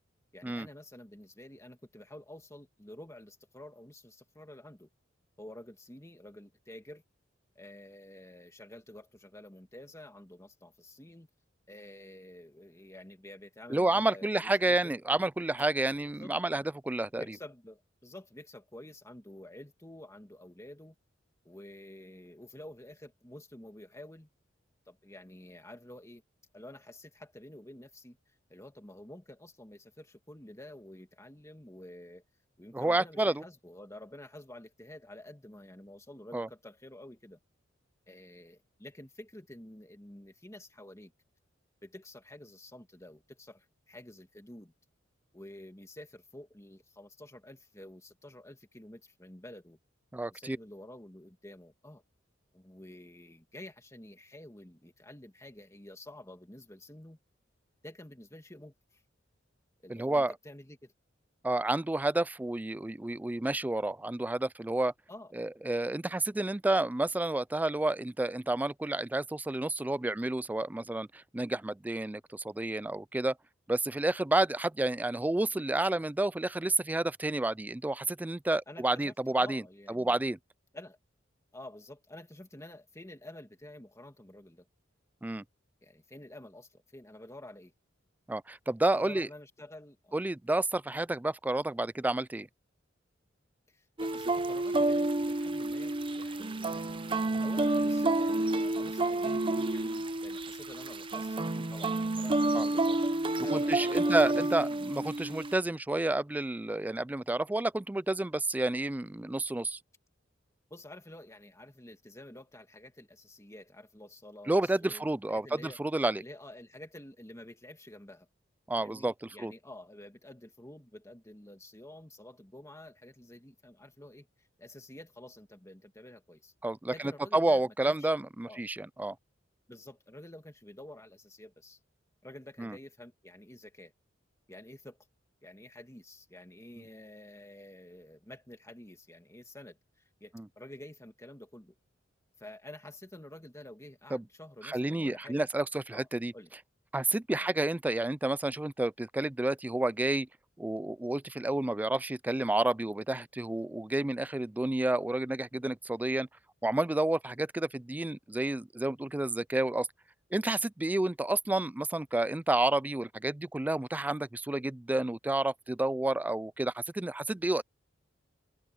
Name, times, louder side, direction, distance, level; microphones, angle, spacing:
voice 1, 0.3-4.9 5.4-7.0 7.6-11.3 11.7-15.0 16.2-16.3 17.2-21.0 21.4-24.3 24.9-26.2 26.5-32.2 32.6-37.4 38.1-41.1 41.8-44.7 45.3-49.8 50.3-52.0 52.5-57.2 57.8-59.0 59.8-60.9 65.1-65.3 78.7-80.2 80.7-81.0 81.5-84.7 85.8-87.7 89.0-90.2 90.6-90.7 93.7-96.9 97.4-103.0 103.4-104.9 110.7-115.8 116.2-118.3 118.8-126.5 126.9-128.1 128.5-128.6 129.7-131.8 132.2-133.9 134.5-135.0 135.4-141.7 142.4-145.5 145.9-146.1 146.3-146.5 147.4-147.5, left 1 dB, 15° left, 2.2 m, -50 dB
voice 2, 13.7-17.2 32.7-33.4 36.3-36.5 50.1-50.6 59.9-60.3 61.4-64.9 65.3-73.3 73.7-80.4 85.2-85.4 88.3-89.3 90.1-92.5 102.5-102.7 103.5-109.8 114.5-116.2 118.7-119.1 119.4-119.5 126.6-126.9 127.3-129.2 132.6-132.7 140.3-140.5 144.1-144.2 144.6-146.3 146.9-150.3 150.6-156.3 156.6-159.9 160.3-167.6, right 2 dB, 10° right, 0.3 m, -30 dB
sound 1, 94.0-105.5, right 2 dB, 25° right, 0.7 m, -30 dB
head